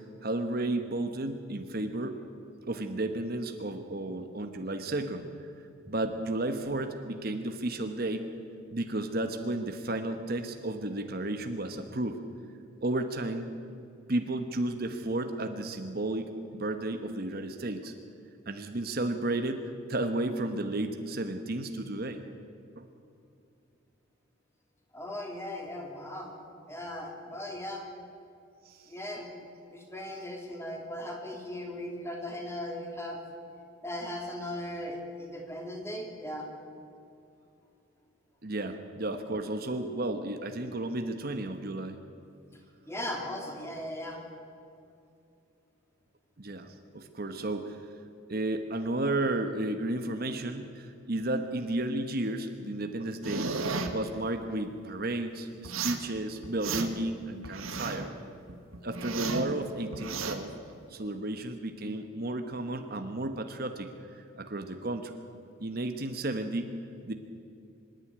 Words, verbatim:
had already voted in favor of independence on, on, on July second. But July fourth became the official date because that's when the final text of the declaration was approved. Over time, people choose the fourth as the symbolic birthday of the United States, and it's been celebrated that way from the late seventeenth to today. Oh yeah, yeah, wow. Yeah, well yeah. Yeah, it's very interesting like what happened here with Cartagena we have that has another Independence Day. Yeah. Yeah, yeah, of course. Also, well, I think Colombia is the twentieth of July. Yeah, also, yeah, yeah, yeah. Yeah, of course. So, uh, another uh, great information is that in the early years, the Independence Day was marked with parades, speeches, bell ringing, and campfire. After the War of eighteen twelve, celebrations became more common and more patriotic across the country. In eighteen seventy, the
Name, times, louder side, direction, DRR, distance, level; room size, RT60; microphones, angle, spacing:
voice 1, 0.2-2.2 2.7-5.3 5.9-8.3 8.7-12.2 12.8-13.5 14.1-17.9 18.5-22.2 22.8-22.9 28.6-28.9 38.4-42.0 46.4-47.8 48.3-58.1 58.8-60.5 60.9-65.1 65.6-66.7 67.0-67.1, right 1 dB, 45° right, 7 dB, 1.1 m, -33 dB
voice 2, 24.9-26.3 26.7-27.8 28.9-29.3 29.7-33.2 33.8-36.5 42.9-44.2, left 1 dB, 10° left, 0 dB, 3.2 m, -38 dB
sound 1, 53.2-53.9 55.6-56.1 56.4-57.1 57.4-58.1 58.5-59.5 59.9-60.4, right 4 dB, 85° right, 1.7 m, -33 dB
25.0 x 11.0 x 10.0 m, 2.6 s
head